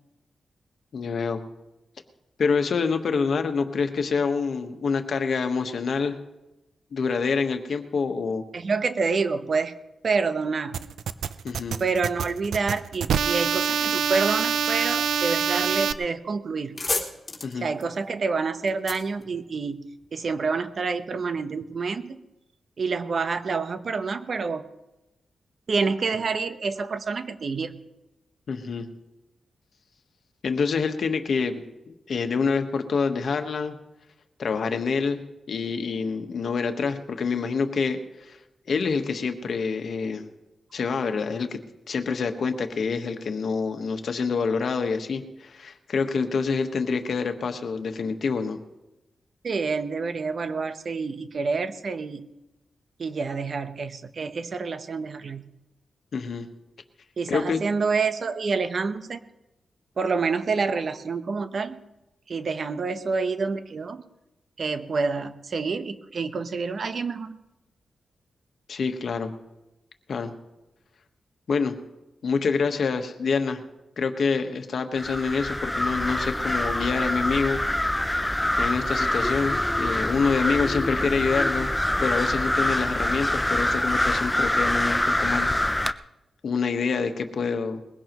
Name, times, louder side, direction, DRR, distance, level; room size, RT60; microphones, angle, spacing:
voice 1, 0.9-1.4 2.4-6.2 6.9-8.4 11.4-11.8 17.4-17.7 28.5-28.9 30.4-33.7 34.4-35.2 35.5-38.4 38.7-40.2 40.7-41.6 41.9-48.6 56.1-56.5 57.3-57.6 68.7-69.3 70.1-70.3 71.5-71.7 72.2-73.6 74.0-77.6 78.6-81.7 82.0-85.5 86.4-87.8, left 5 dB, 70° left, 6 dB, 1.3 m, -26 dB
voice 2, 8.5-9.8 10.0-10.8 11.8-16.8 17.6-19.8 20.1-22.2 22.8-24.7 25.7-27.8 49.4-52.3 53.0-55.4 57.2-59.2 60.0-61.8 62.3-64.1 64.6-67.4, right 4 dB, 60° right, 10 dB, 1.0 m, -28 dB
sound 1, 10.7-15.9, right 7 dB, 90° right, 0.4 m, -25 dB
sound 2, 16.5-20.1, left 3 dB, 30° left, 3.0 m, -33 dB
sound 3, 75.0-85.9, left 1 dB, 10° left, 0.6 m, -25 dB
21.0 x 16.5 x 3.1 m, 0.98 s
cardioid pair, 70°, 0 cm